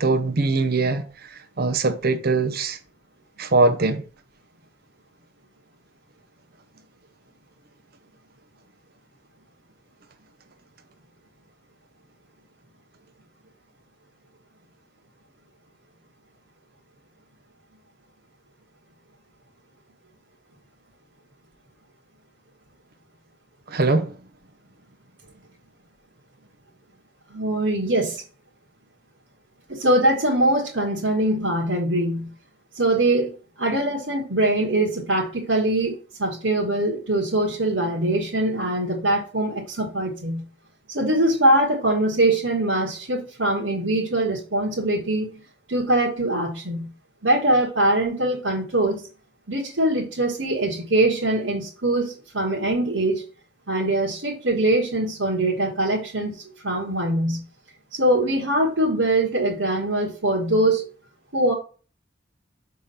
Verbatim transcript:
without being a uh, subtitles for them. Hello. Or yes, so that's a most concerning part, I agree. So the adolescent brain is practically susceptible to social validation and the platform exploits it. So this is where the conversation must shift from individual responsibility to collective action. Better parental controls, digital literacy education in schools from a young age, and uh, strict regulations on data collections from minors. So we have to build a granular for those who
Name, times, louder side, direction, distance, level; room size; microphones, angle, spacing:
voice 1, 0.0-2.8 3.4-4.0 23.7-24.2, right 3 dB, 55° right, 0.8 m, -22 dB
voice 2, 27.3-28.2 29.7-32.3 32.7-33.3 33.6-40.4 40.9-45.4 45.7-46.9 47.2-49.0 49.5-53.2 53.7-56.4 56.6-57.4 57.9-60.9 61.3-61.5, right 1 dB, 85° right, 1.8 m, -22 dB
6.5 x 3.8 x 5.7 m
head